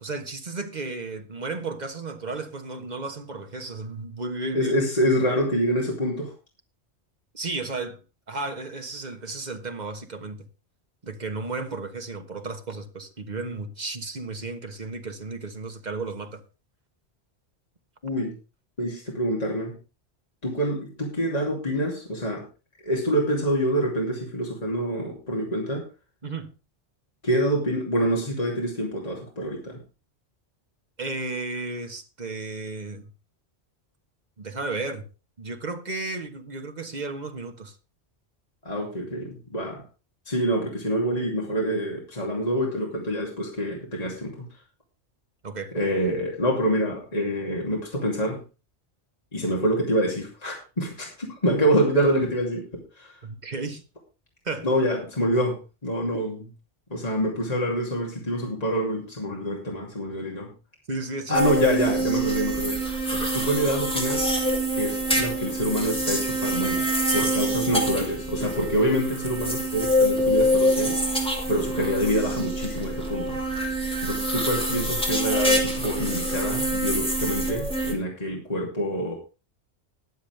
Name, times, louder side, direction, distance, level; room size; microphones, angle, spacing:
voice 1, 0.0-4.9 7.3-8.0 8.3-10.5 11.0-16.4 26.2-26.5 31.0-33.1 34.4-35.0 35.4-37.8 45.4-45.7 53.2-53.8 54.4-54.7 60.9-61.4 63.1-63.3, right 3 dB, 40° right, 1.4 m, -33 dB
voice 2, 4.5-6.3 18.0-18.3 18.8-19.8 20.4-22.4 22.8-25.8 27.2-29.8 38.6-39.8 40.2-44.4 45.7-48.4 49.3-53.2 54.6-56.5 56.9-60.5 61.3-62.8 63.3-64.3 64.7-66.9 67.1-71.0 71.5-73.4 74.0-79.2, equal, 35° left, 2.8 m, -26 dB
sound 1, 61.3-77.9, right 1 dB, 5° left, 2.9 m, -25 dB
20.5 x 7.2 x 3.4 m
omnidirectional pair, 1.2 m